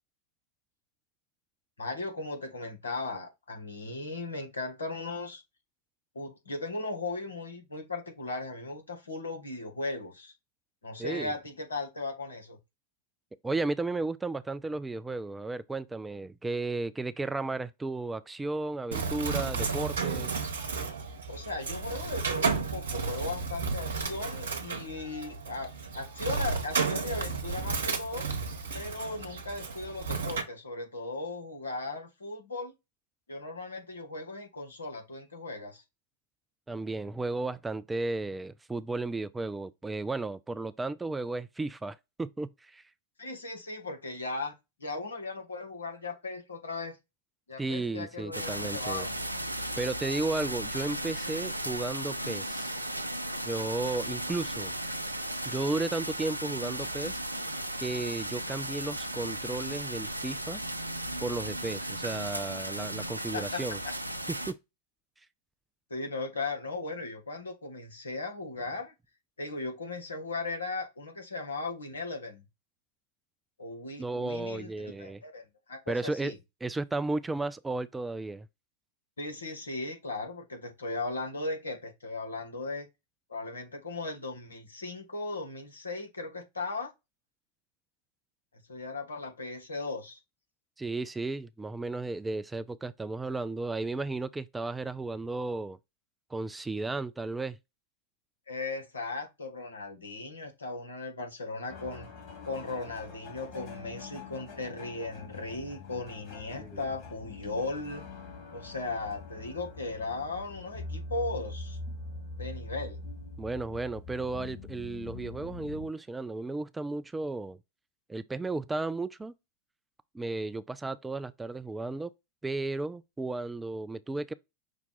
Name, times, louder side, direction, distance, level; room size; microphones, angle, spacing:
voice 1, 1.8-5.4 6.1-10.3 10.8-12.6 21.3-28.3 28.7-32.7 33.3-35.8 43.2-47.0 47.5-49.1 63.3-63.9 65.9-68.9 69.4-72.4 73.6-76.4 79.2-82.9 83.3-86.9 88.7-90.2 98.5-102.1 102.4-108.0 108.5-111.8 112.4-113.0, left 3 dB, 75° left, 1.2 m, -37 dB
voice 2, 11.0-11.3 13.4-20.4 36.7-42.8 47.6-49.1 49.8-52.8 53.5-54.7 55.5-57.2 57.8-60.6 61.2-63.8 64.5-64.6 74.0-75.2 75.9-76.3 76.6-78.5 90.8-95.8 96.3-97.6 106.6-106.8 113.4-117.6 118.1-119.3 120.1-122.1 122.4-124.3, right 3 dB, 10° right, 0.3 m, -34 dB
Bird, 18.9-30.4, right 4 dB, 65° right, 1.0 m, -33 dB
Heavy rain getting stronger under a roof, 48.3-64.5, right 1 dB, 85° right, 0.4 m, -35 dB
sound 1, 101.7-115.9, left 3 dB, 40° left, 2.1 m, -43 dB
5.7 x 2.3 x 3.8 m
figure-of-eight pair, 90°, 0 cm